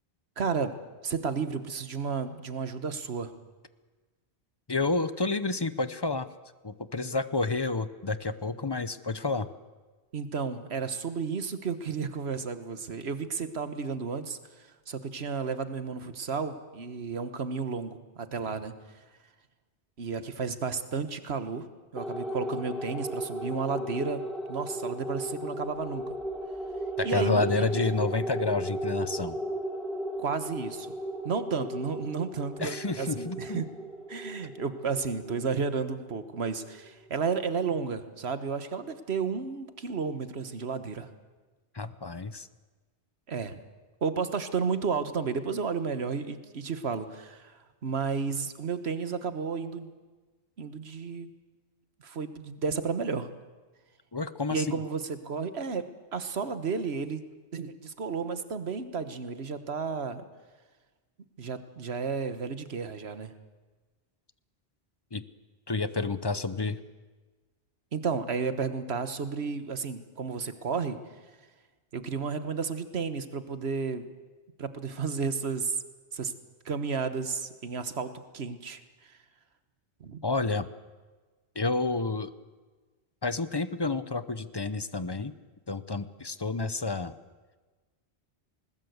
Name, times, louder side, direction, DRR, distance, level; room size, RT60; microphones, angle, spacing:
voice 1, 0.4-0.7 1.0-3.3 10.1-18.7 20.0-21.7 21.9-24.2 24.5-26.0 27.0-27.7 30.2-30.9 31.2-33.7 34.1-41.1 43.3-43.6 44.0-47.5 47.8-49.9 50.6-51.3 52.0-53.3 54.5-55.9 56.1-57.2 57.5-60.2 61.4-63.3 67.9-71.0 71.9-74.1 74.6-75.8 76.1-76.3 76.6-79.2 80.0-80.2, right 5 dB, 65° right, 11 dB, 1.5 m, -32 dB
voice 2, 4.7-6.3 6.6-9.5 27.0-29.4 32.6-33.6 41.7-42.5 54.1-54.8 65.1-65.2 65.7-66.8 80.2-80.7 81.6-82.3 83.2-85.3 85.7-87.1, left 3 dB, 25° left, 13 dB, 0.7 m, -30 dB
sound 1, 22.0-36.7, equal, ahead, 2.0 m, -36 dB
20.0 x 20.0 x 8.0 m, 1.3 s
omnidirectional pair, 1.1 m